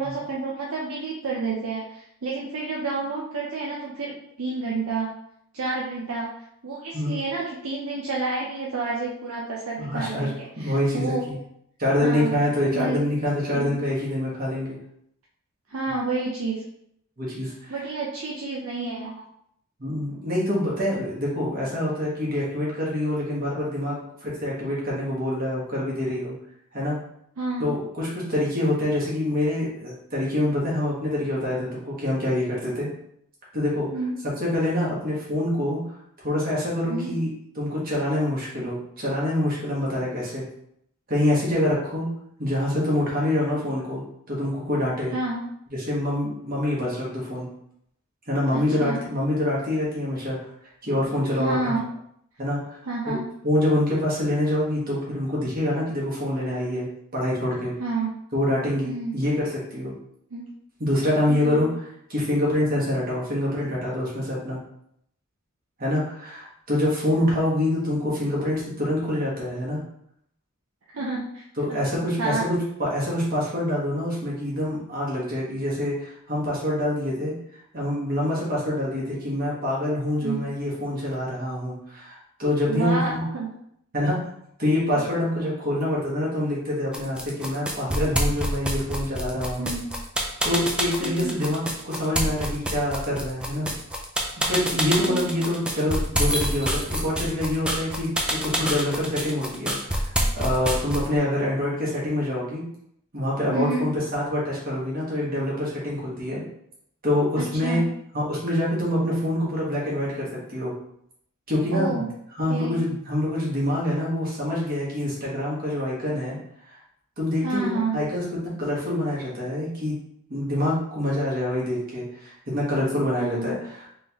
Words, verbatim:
थोड़ा-सा कंट्रोल मतलब डिलीट कर देते हैं। लेकिन फिर जब डाउनलोड करते हैं ना तो फिर तीन घंटा, चार घंटा, वो हुँ। इसलिए ना कि तीन दिन चलाया नहीं है तो आज एक पूरा कसर निकाल अच्छा, देंगे। वही चीज़ है वो कि चार दिन नहीं हाँ, खाया तो ये चार दिन वही नहीं खाया तो चार दिन का एक ही दिन में खा लेंगे। हाँ, वही चीज़। वो चीज़ बट ये अच्छी चीज़ नहीं है यार। हुँ, नहीं तो पता है देखो ऐसा होता है कि डीएक्टिवेट कर रही हो लेकिन बार-बार दिमाग फिर से एक्टिवेट करने को बोल रहा है और कर भी दे रही हो, है ना? हाँ, तो कुछ-कुछ तरीके होते हैं जैसे कि मेरे अ, तरीके में पता है हम अपने तरीके बता देते हैं तुमको कि हम क्या ये करते थे। तो देखो हुँ, सबसे पहले ना अपने फ़ोन को थोड़ा-सा ऐसा करो हुँ, कि तुमको चलाने में मुश्किल हो। चलाने में मुश्किल हम बता रहे हैं कैसे? कहीं ऐसी जगह रखो जहाँ से तुम उठाने जाओ ना फ़ोन को तो तुमको कोई डाँटे। हाँ, जैसे मम मम्मी बस रख दो फ़ोन, है ना? मम्मी तो अच्छा, डाँटती मम्मी तो डाँटती ही रहती है हमेशा कि और फ़ोन चलाओ मत, हाँ, है ना? हाँ, तो हाँ, फ़ोन जब उनके पास से लेने जाओगी तो फिर उनको दिखेगा ना कि देखो फ़ोन लेने आई है, पढ़ाई छोड़ के, हाँ, तो वो डाँटेंगी। हुँ, ये कर सकती हो। हुँ, दूसरा काम ये करो हुँ, कि फिंगरप्रिंट सेंसर हटाओ, फिंगरप्रिंट हटा दो उसमें से अपना, है ना? तो जब फ़ोन उठाओगी तो तुमको फिंगरप्रिंट से तुरंत खुल जाता है, है ना? तो ऐसा कुछ ऐसा हाँ, कुछ प ऐसा कुछ पासवर्ड डालो ना उसमें कि एकदम आग लग जाए कि जैसे हम पासवर्ड डाल दिए थे, हम लंबा सा पासवर्ड डाल दिए थे कि मैं पागल हूँ जो हुँ, मैं ये फ़ोन चला रहा हूँ। तो जब भी हम वाह! है ना? तो ये पासवर्ड हमको जब खोलना पड़ता था ना तो हम लिखते थे अपने हाथ से कि मैं पागल हूँ जो मैं ये फ़ोन चला रहा हूँ। हुँ, तो एक तरीके से दिमाग को समझ में आया कि क्या कर रहा है, है ना? फिर ये तो मतलब ये तो चलो दो तरीके हो गए। एक और तरीका ये होता है कि एक उसमें डेवलपर सेटिंग होती है। अ, तुम अपने अगर एंड्रॉइड के सेटिंग में जाओगी, वहाँ पे अबाउट हुँ, फ़ोन पे सात बार टच करोगी ना तो एक डेवलपर सेटिंग खुलती है। तो अच्छा, उसमें हाँ, उसमें जाके तुम अपने फ़ोन को पूरा ब्लैक एंड व्हाइट कर सकती हो। क्योंकि ना ओह! हाँ, हम ओके, लोग का जो हम लोग का जो दिमाग है ना वो समझ गया है कि इंस्टाग्राम का जो आइकन है, तुम देखती हाँ, हो ना हाँ, आइकन्स को इतना कलरफुल बनाया जाता है कि दिमाग को मज़ा आ जाए वही देख के, इतना कलरफुल बनाया जाता है।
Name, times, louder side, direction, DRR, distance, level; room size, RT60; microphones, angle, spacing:
voice 1, 0.0-4.1 4.4-5.1 5.5-6.3 6.6-11.2 12.0-12.4 12.7-13.0 13.5-13.8 15.7-16.6 17.7-19.2 27.4-27.7 33.9-34.2 36.9-37.2 45.1-45.5 48.5-49.0 51.3-51.9 52.8-53.3 57.8-58.2 58.8-59.2 60.3-60.5 61.3-61.7 70.9-71.5 72.2-72.5 80.2-80.4 82.7-83.5 84.9-85.0 89.6-90.0 91.0-91.3 95.0-95.3 103.5-103.8 107.4-107.9 111.7-112.1 112.5-112.8 117.4-118.0 123.2-123.6, right 3 dB, 70° right, -3 dB, 0.6 m, -29 dB
voice 2, 9.8-10.3 10.6-11.3 11.8-14.8 17.2-17.7 19.8-26.3 26.7-26.9 27.6-32.9 33.5-33.9 34.4-35.8 36.2-37.3 37.5-40.4 41.1-42.1 42.4-44.0 44.3-45.1 45.7-47.5 48.3-50.4 50.8-51.7 52.4-52.8 53.0-53.2 53.4-56.9 57.1-57.7 58.3-59.9 60.8-61.7 62.1-64.6 65.8-69.8 71.6-77.3 77.7-83.2 83.9-84.2 84.6-89.7 90.4-93.7 94.5-102.6 103.1-106.4 107.0-107.8 108.1-110.7 111.5-112.1 112.4-116.4 116.7-116.8 117.2-119.9 120.3-123.9, left 1 dB, 40° right, -5 dB, 1.5 m, -26 dB
sound 1, 86.9-101.2, equal, 5° right, 0.5 m, -26 dB
3.6 x 3.6 x 3.0 m, 0.73 s
head